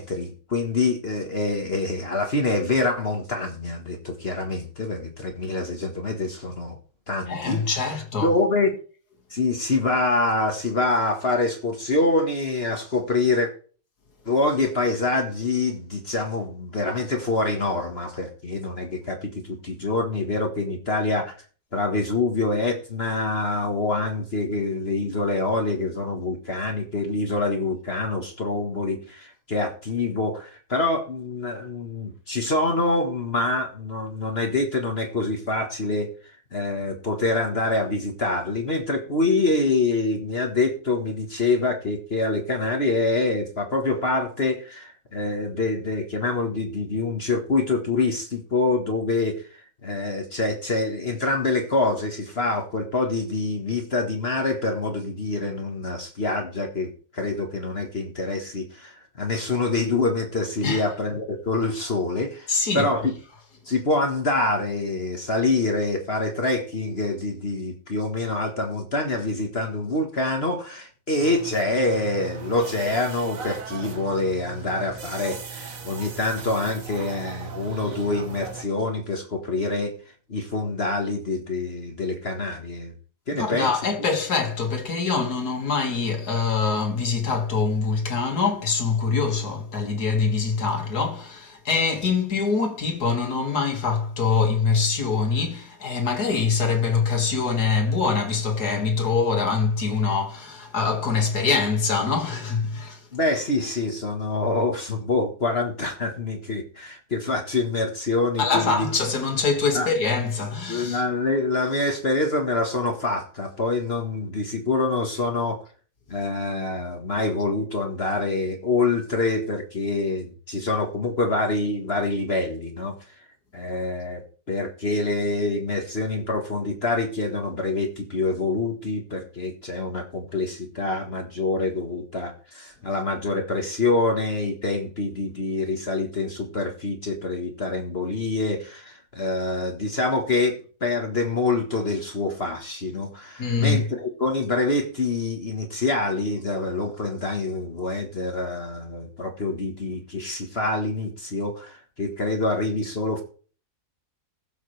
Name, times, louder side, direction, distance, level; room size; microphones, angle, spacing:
voice 1, 0.0-6.8 7.1-7.9 8.2-8.8 9.3-13.5 14.2-21.4 21.7-36.1 36.5-63.1 63.7-79.9 80.3-82.9 83.3-83.7 103.1-108.9 109.7-109.9 110.7-115.6 116.1-122.9 123.5-124.2 124.5-153.2, left 3 dB, 40° left, 1.6 m, -26 dB
voice 2, 7.3-8.3 60.6-60.8 62.5-62.9 83.3-103.0 108.4-111.0 143.4-143.8, left 5 dB, 70° left, 2.4 m, -24 dB
sound 1, 71.2-78.7, right 5 dB, 55° right, 1.6 m, -38 dB
20.0 x 7.5 x 3.3 m
omnidirectional pair, 1.7 m